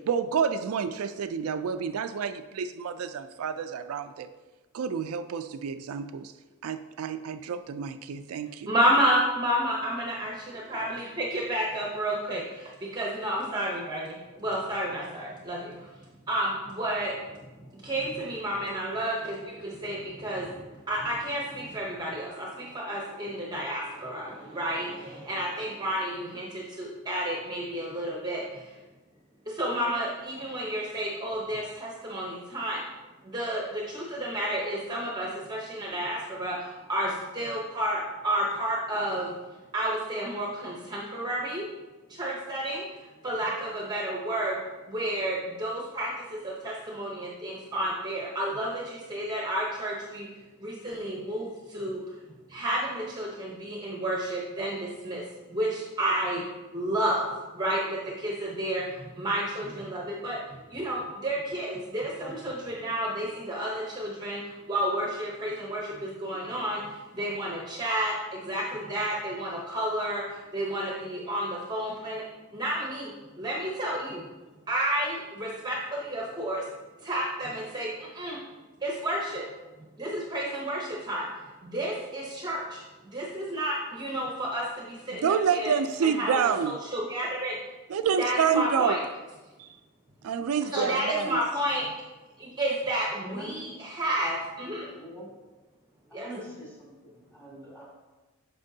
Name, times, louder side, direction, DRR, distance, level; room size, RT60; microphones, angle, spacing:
voice 1, 0.0-4.3 4.7-6.3 6.6-8.7 85.1-86.8 87.9-89.0 89.6-89.7 90.2-91.4, right 7 dB, 80° right, 9 dB, 0.4 m, -28 dB
voice 2, 8.7-10.3 10.7-15.9 16.3-28.8 29.5-32.8 33.2-39.4 39.7-41.7 42.1-42.9 43.2-44.6 44.9-50.3 50.6-52.1 52.5-56.4 56.7-57.3 57.5-72.2 72.5-74.3 74.7-76.6 77.0-78.4 78.8-79.5 80.0-81.3 81.6-85.7 86.0-87.6 88.2-89.0 90.7-91.9 92.4-94.9 96.1-96.3, right 1 dB, 20° right, -3 dB, 0.8 m, -31 dB
voice 3, 93.1-93.6 94.9-95.3 96.1-97.8, equal, 10° left, -6 dB, 2.5 m, -43 dB
8.7 x 6.1 x 2.7 m, 1.2 s
head